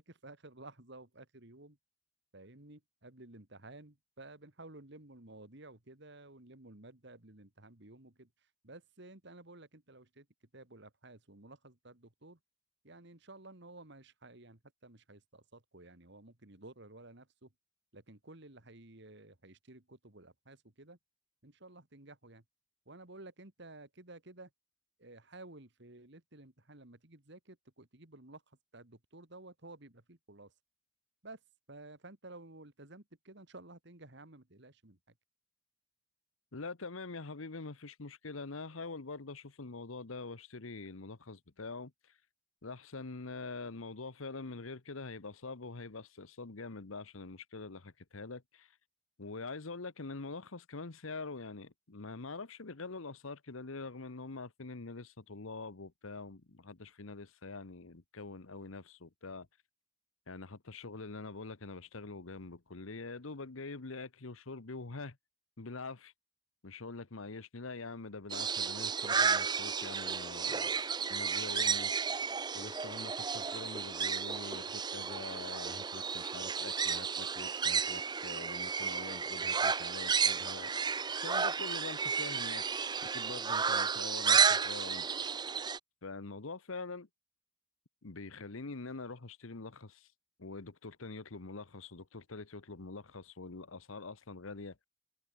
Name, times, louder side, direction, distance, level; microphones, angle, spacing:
voice 1, 0.0-1.8 2.3-8.3 8.6-10.3 10.5-12.4 12.8-17.5 17.9-21.0 21.4-22.4 22.9-24.5 25.0-30.5 31.2-31.4 31.7-35.0, right 2 dB, 55° right, 2.4 m, -53 dB
voice 2, 36.5-41.9 42.6-48.7 49.2-59.5 60.3-65.2 65.6-66.1 66.6-70.7 71.1-71.9 72.5-80.7 81.2-82.6 83.1-85.1 86.0-87.1 88.0-90.1 90.4-94.8, left 3 dB, 80° left, 1.2 m, -45 dB
saz birds, 68.3-85.8, right 6 dB, 20° right, 0.5 m, -32 dB
head